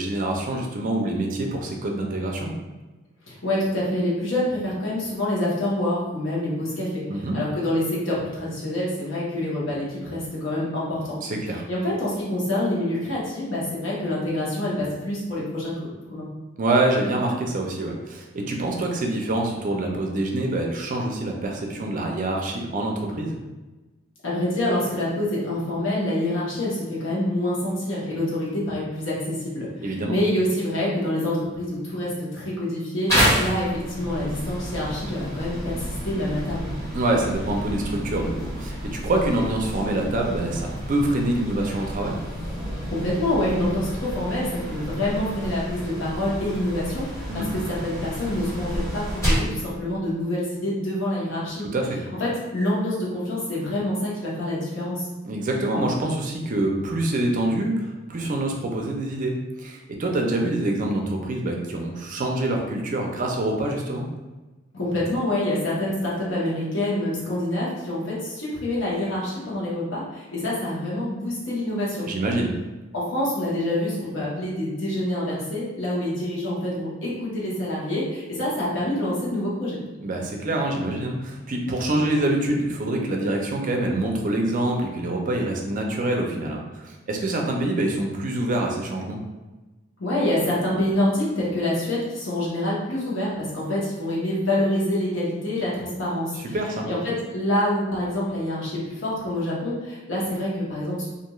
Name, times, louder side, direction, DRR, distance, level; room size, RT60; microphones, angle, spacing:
voice 1, 0.0-2.5 7.1-7.4 11.2-11.6 16.6-23.4 29.8-30.2 36.9-42.2 47.3-47.5 51.7-52.0 55.2-64.1 72.0-72.5 80.0-89.2 96.5-96.9, right 1 dB, 45° right, 1 dB, 0.4 m, -25 dB
voice 2, 3.3-7.0 7.3-11.2 11.7-15.7 16.1-16.3 24.2-36.7 42.9-51.7 52.2-55.1 64.7-72.1 72.9-79.8 90.0-96.6 96.8-101.1, left 1 dB, 75° left, -6 dB, 1.0 m, -26 dB
sound 1, 33.1-49.6, equal, 15° left, 1.3 m, -29 dB
2.5 x 2.3 x 3.0 m, 1.2 s
head